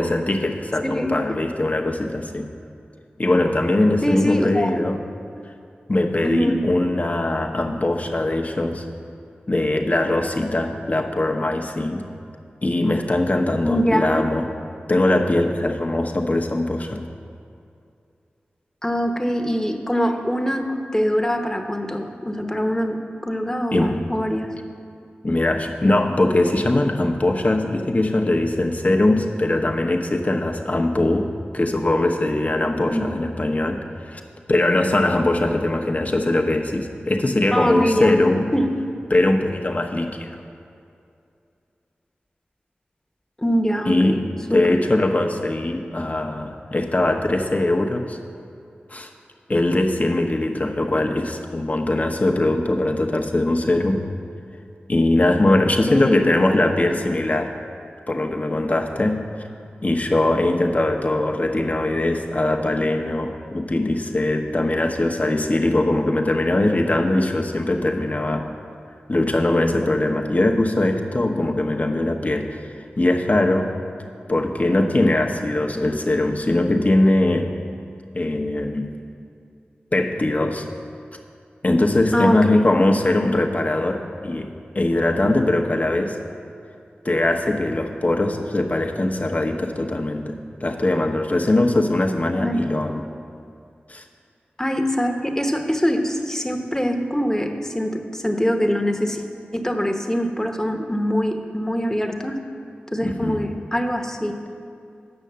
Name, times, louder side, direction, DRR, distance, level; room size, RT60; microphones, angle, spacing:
voice 1, 0.0-2.5 3.2-5.0 5.9-8.8 9.5-12.0 12.6-14.5 14.9-17.1 23.7-24.0 25.2-34.2 34.5-38.5 39.1-40.4 43.9-48.2 48.9-49.1 49.5-54.1 54.9-57.5 58.1-59.5 59.8-68.5 69.1-72.7 73.0-73.7 74.3-77.5 78.1-78.9 79.9-80.7 81.6-84.5 84.7-86.2 87.0-93.1 93.9-94.0 103.0-103.4, left 1 dB, 40° left, 3 dB, 0.9 m, -21 dB
voice 2, 0.8-1.1 4.0-4.7 6.2-6.7 13.6-14.3 18.8-24.5 32.9-33.1 37.5-38.7 43.4-44.2 44.5-44.8 55.9-56.2 82.1-82.7 92.4-92.6 94.6-99.2 99.5-102.4 102.9-104.3, equal, 15° left, 4 dB, 1.0 m, -23 dB
8.9 x 6.3 x 6.8 m, 2.5 s
cardioid pair, 40°, 4 cm